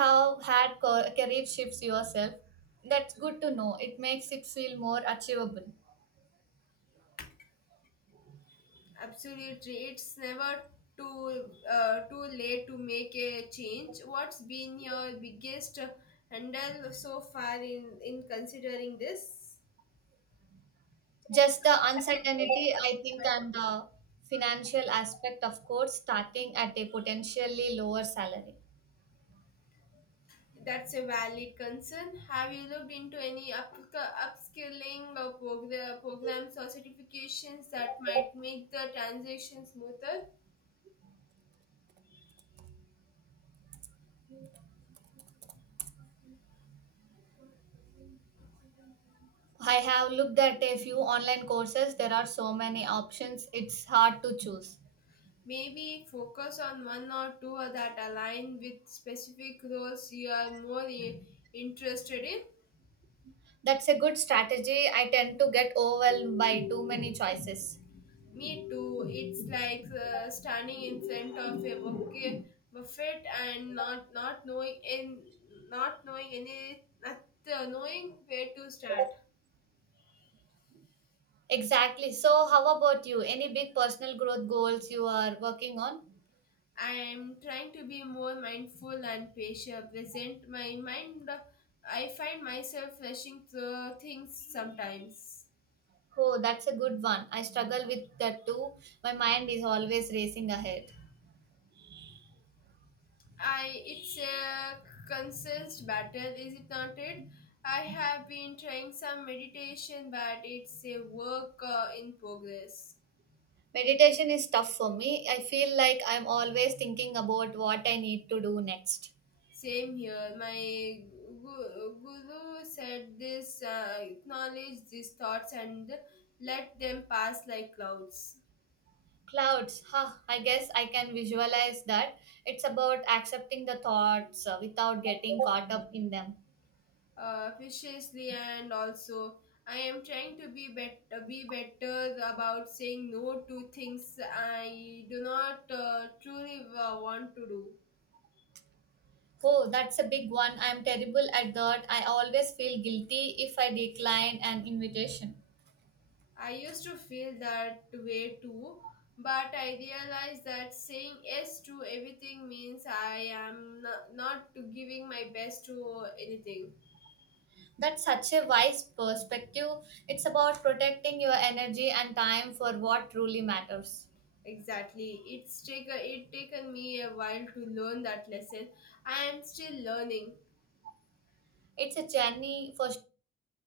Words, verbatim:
have had co- career shifts yourself. That's good to know. It makes it feel more achievable. Absolutely, it's never too uh, too late to make a change. What's been your biggest uh, handle so far in in considering this? Just the uncertainty, I think, and the financial aspect, of course, starting at a potentially lower salary. That's a valid concern. Have you looked into any up, upskilling or program, programs or certifications that might make the transition smoother? I have looked at a few online courses. There are so many options, it's hard to choose. Maybe focus on one or two that align with specific roles you are more i- interested in. That's a good strategy. I tend to get overwhelmed by too many choices. Me too. It's like uh, standing in front of a buffet, buffet and not not knowing and not knowing any not uh, knowing where to start. Exactly. So, how about you? Any big personal growth goals you are working on? I am trying to be more mindful and patient. Present my mind. I find myself rushing through things sometimes. Oh, that's a good one. I struggle with that too. My mind is always racing ahead. I it's a consist battle, is it not? It. I have been trying some meditation, but it's a work uh, in progress. Meditation is tough for me. I feel like I'm always thinking about what I need to do next. Same here. My gu- guru said this: uh, acknowledge these thoughts and let them pass like clouds. Clouds, huh? I guess I can visualize that. It's about accepting the thoughts uh, without getting caught up in them. Uh, preciously, and also I am trying to be better, be better about saying no to things I do not uh, truly uh, want to do. Oh, that's a big one. I'm terrible at that. I always feel guilty if I decline an invitation. I used to feel that way too, but I realized that saying yes to everything means I am not, not giving my best to anything. That's such a wise perspective. It's about protecting your energy and time for what truly matters. Exactly. It's taken it taken me a while to learn that lesson. I am still learning. It's a journey for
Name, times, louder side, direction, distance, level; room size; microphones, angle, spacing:
voice 1, 0.0-2.3 2.8-5.6 14.9-15.0 21.3-23.8 24.3-28.4 36.2-36.3 38.1-38.2 44.3-44.5 49.6-54.7 63.6-67.7 79.0-79.1 81.5-86.0 96.2-100.8 101.9-102.2 113.7-119.0 129.3-132.1 132.5-136.3 149.4-155.3 167.8-174.0 181.8-183.0, right 8 dB, 60° right, 0.8 m, -29 dB
voice 2, 8.5-10.6 11.0-19.2 21.7-21.8 22.1-22.6 23.2-23.3 24.3-24.4 30.3-40.2 42.1-42.2 48.4-48.5 55.2-61.2 61.5-62.4 68.3-72.4 72.7-76.8 77.0-77.2 77.4-79.0 86.8-91.4 91.8-95.1 100.9-101.0 103.4-112.8 119.6-128.3 135.1-135.2 137.2-139.3 139.7-147.7 156.4-158.7 159.2-167.1 174.4-180.3, left 5 dB, 50° left, 1.5 m, -38 dB
sound 1, 66.1-72.4, left 9 dB, 90° left, 1.2 m, -41 dB
8.3 x 5.0 x 2.4 m
cardioid pair, 90°, 20 cm